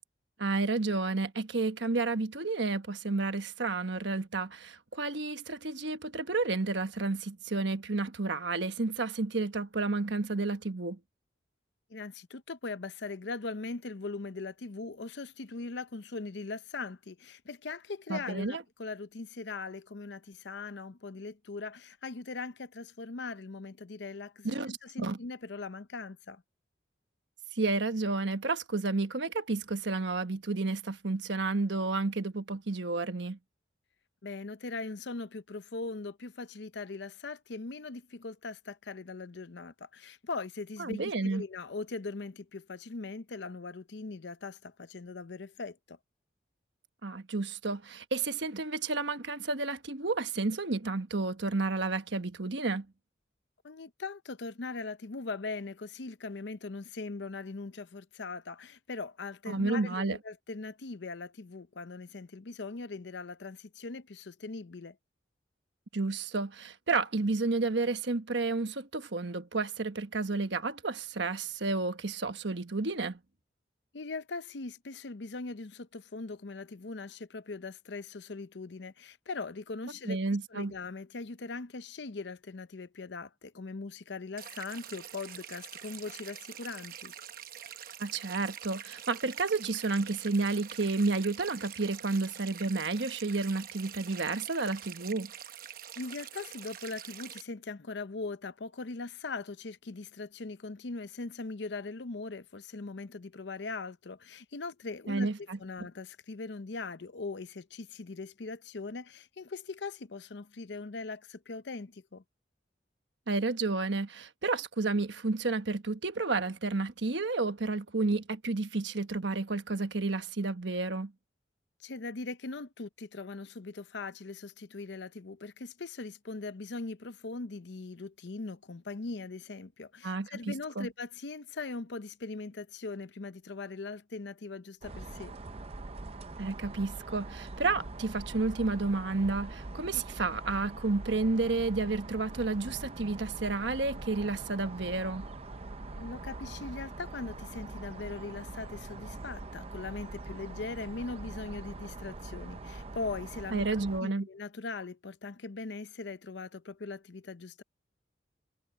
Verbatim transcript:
Hai ragione, è che cambiare abitudine può sembrare strano in realtà. Quali strategie potrebbero rendere la transizione più naturale, senza sentire troppo la mancanza della T V? Innanzitutto puoi abbassare gradualmente il volume della T V o sostituirla con suoni rilassanti, perché anche Va creare una bene? piccola routine serale come una tisana o un po' di lettura aiuterà anche a trasformare il momento di relax senza Giusto. sentirne però la mancanza. Sì, hai ragione, però scusami, come capisco se la nuova abitudine sta funzionando anche dopo pochi giorni? Beh, noterai un sonno più profondo, più facilità a rilassarti e meno difficoltà a staccare dalla giornata. Poi, se ti Va svegli bene. serena o ti addormenti più facilmente, la nuova routine in realtà sta facendo davvero effetto. Ah, giusto. E se sento invece la mancanza della T V, ha senso ogni tanto tornare alla vecchia abitudine? Ogni tanto tornare alla T V va bene, così il cambiamento non sembra una rinuncia forzata, però Ah, meno alternare male. letture alternative alla T V quando ne senti il bisogno renderà la transizione più sostenibile. Giusto. Però il bisogno di avere sempre un sottofondo può essere per caso legato a stress o che so, solitudine? In realtà sì, spesso il bisogno di un sottofondo come la T V nasce proprio da stress o solitudine, però Ma riconoscere questo pensa. legame ti aiuterà anche a scegliere alternative più adatte, come musica rilassante o podcast con voci rassicuranti. Ah certo, ma per caso ci sono anche segnali che mi aiutano a capire quando sarebbe meglio scegliere un'attività diversa dalla T V? In realtà se dopo la T V ti senti ancora vuota, poco rilassato, cerchi distrazioni continue senza migliorare l'umore, forse è il momento di provare altro. Inoltre Eh, in una effetti. telefonata, scrivere un diario o esercizi di respirazione, in questi casi possono offrire un relax più autentico. Hai ragione, però scusami, funziona per tutti provare alternative o per alcuni è più difficile trovare qualcosa che rilassi davvero? C'è da dire che non tutti trovano subito facile sostituire la T V perché spesso risponde a bisogni profondi di routine o compagnia, ad esempio. Ah, Serve capisco. inoltre pazienza e un po' di sperimentazione prima di trovare l'alternativa giusta per sé. Eh, capisco. Però ti faccio un'ultima domanda. Come si fa a comprendere di aver trovato la giusta attività serale che rilassa davvero? Lo capisci in realtà quando ti senti davvero rilassata e soddisfatta, con la mente più leggera e meno bisogno di distrazioni. Poi, se la Hai nuova ragione. routine è naturale e porta anche benessere, hai trovato proprio l'attività giusta.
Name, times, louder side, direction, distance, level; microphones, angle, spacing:
voice 1, 0.4-11.0 18.1-18.6 24.4-24.7 25.0-25.2 27.5-33.4 40.8-41.4 47.0-52.9 59.5-60.2 65.9-73.2 80.1-80.7 88.0-95.3 105.1-105.9 113.3-121.1 130.0-130.9 136.4-145.3 153.5-154.3, right 3 dB, 75° right, 1.3 m, -31 dB
voice 2, 11.9-26.4 34.2-46.0 53.6-65.0 73.9-80.2 80.5-87.1 96.0-105.3 105.6-112.2 121.8-135.4 146.0-153.6 154.0-157.6, left 3 dB, 70° left, 0.7 m, -40 dB
sound 1, 84.4-97.4, right 9 dB, 50° right, 1.0 m, -46 dB
sound 2, 134.8-154.0, right 2 dB, 35° right, 0.6 m, -43 dB
head